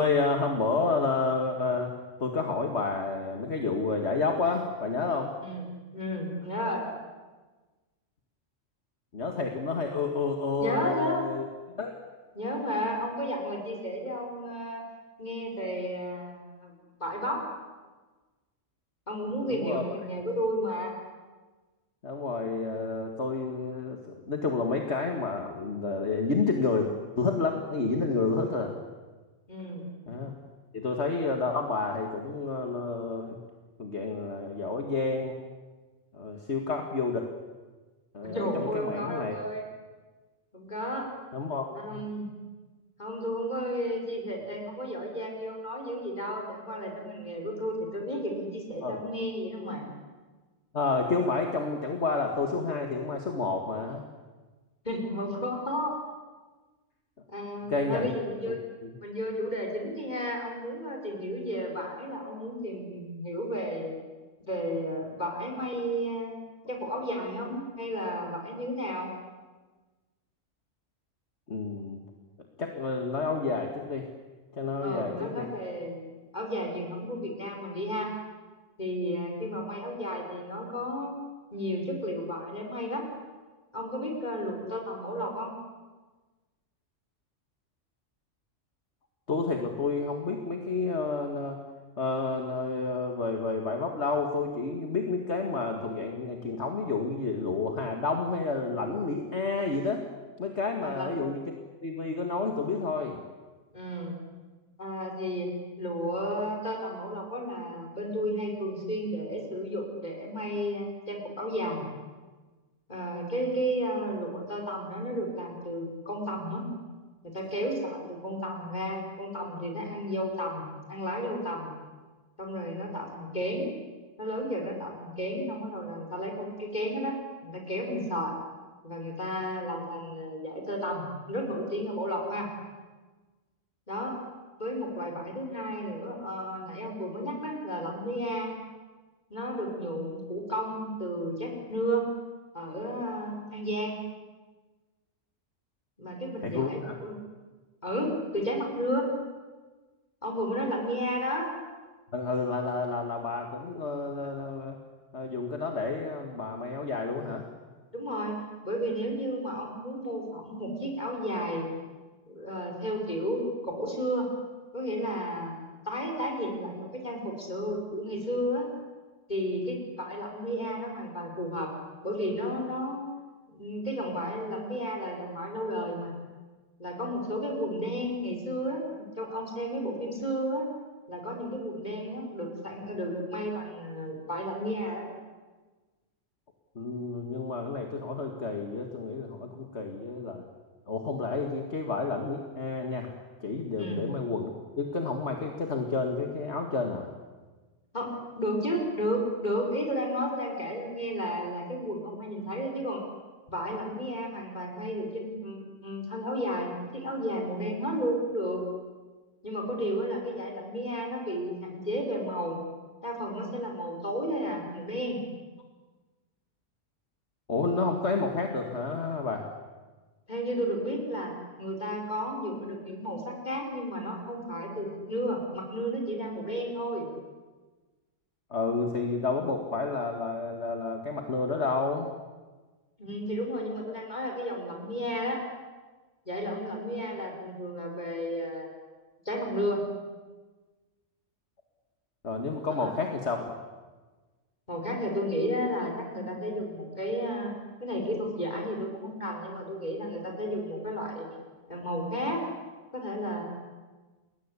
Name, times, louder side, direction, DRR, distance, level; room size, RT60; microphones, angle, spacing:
voice 1, 0.0-1.9 2.2-5.3 9.1-11.4 11.7-12.0 19.4-19.8 22.0-28.8 30.1-30.4 30.7-33.4 33.8-35.5 36.1-37.3 38.1-39.4 41.3-42.0 48.8-49.0 50.7-54.0 57.7-58.1 58.5-58.6 58.8-58.9 71.5-72.0 72.6-74.1 74.5-75.5 89.3-91.6 92.0-100.0 100.4-101.4 101.8-103.2 146.4-146.9 152.1-154.8 155.1-157.4 186.8-190.4 190.9-194.5 194.8-197.1 217.5-219.4 228.5-232.1 242.2-243.5, left 4 dB, 60° left, 3 dB, 2.3 m, -30 dB
voice 2, 5.9-6.9 10.6-11.3 12.3-14.8 15.2-16.7 17.0-17.4 19.1-20.9 29.5-29.9 38.2-39.6 40.5-41.1 41.7-42.3 43.0-49.9 54.8-55.9 57.3-58.6 59.0-64.0 64.4-69.1 74.8-76.0 76.3-78.1 78.8-81.2 81.5-83.1 83.7-85.5 100.8-101.2 103.7-104.1 104.8-105.5 105.8-111.8 112.9-116.7 117.2-121.7 122.4-123.7 124.2-127.2 127.4-128.3 128.8-132.5 133.9-134.2 134.6-138.6 139.3-142.0 142.5-144.0 146.0-147.1 147.8-149.1 150.2-151.5 157.9-161.7 162.3-164.3 164.7-165.5 165.8-168.7 169.3-171.7 172.0-173.1 173.5-176.1 176.8-180.6 181.1-185.1 193.8-194.0 197.9-198.1 198.4-203.0 203.5-208.6 209.4-212.6 213.0-215.2 220.3-221.3 221.6-227.1 233.0-235.4 236.3-238.7 239.3-239.8 242.7-242.9 244.7-247.5 247.8-251.3 251.7-252.4 252.9-253.4, equal, 35° left, 1 dB, 5.9 m, -33 dB
30.0 x 21.0 x 8.4 m, 1.3 s
omnidirectional pair, 1.3 m